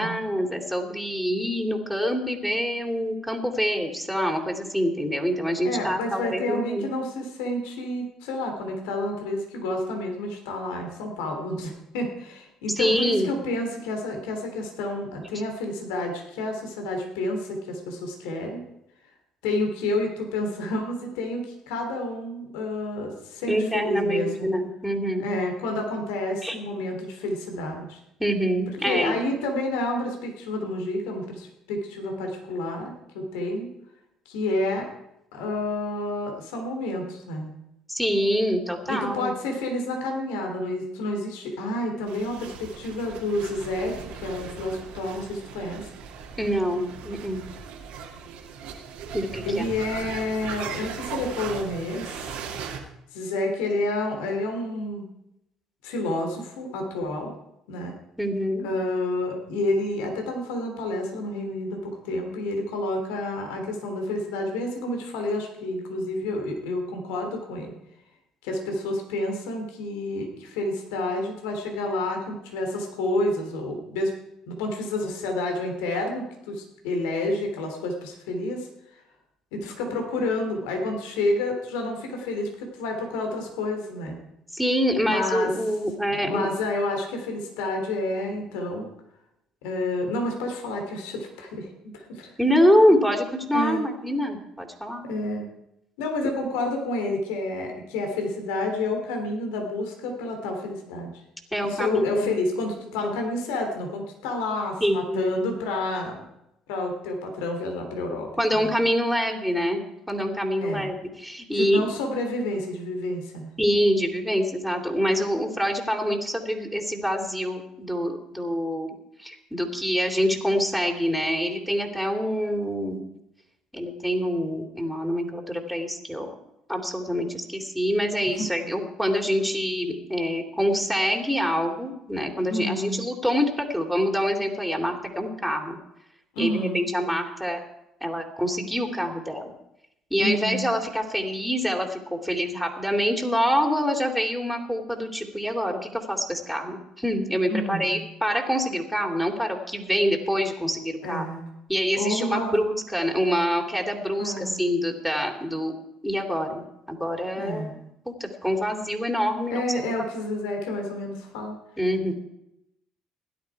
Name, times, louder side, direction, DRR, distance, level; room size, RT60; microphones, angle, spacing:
voice 1, 0.0-6.9 12.7-13.3 23.5-25.3 26.4-26.5 28.2-29.2 37.9-39.3 46.4-47.4 49.1-49.7 58.2-58.7 84.5-86.5 92.4-95.1 101.5-102.3 103.0-103.2 104.8-105.4 108.4-111.8 113.6-118.9 119.2-123.0 123.7-126.3 126.7-135.8 136.4-137.6 138.0-139.5 140.1-151.3 151.7-155.8 156.0-159.6 161.8-162.1, equal, ahead, 1 dB, 3.1 m, -26 dB
voice 2, 5.6-18.6 19.4-24.5 25.2-28.0 28.8-33.7 34.2-34.9 35.3-37.5 38.9-45.9 49.4-52.4 53.1-55.0 55.8-57.3 57.7-57.9 58.6-67.7 68.4-74.1 74.5-78.7 79.5-84.2 85.0-85.5 86.1-88.9 89.6-92.3 93.5-93.8 95.0-95.5 96.0-101.1 101.6-106.2 106.7-108.7 110.6-110.9 111.5-113.5 128.3-128.7 132.5-132.9 136.3-136.9 140.2-140.6 147.5-147.9 151.0-151.4 152.0-152.5 154.2-154.5 157.4-157.7 159.5-161.5, left 2 dB, 80° left, 3 dB, 2.9 m, -29 dB
sound 1, 42.1-52.8, right 6 dB, 70° right, 2.3 m, -38 dB
16.5 x 11.5 x 4.8 m, 0.83 s
hypercardioid pair, 55°, 2 cm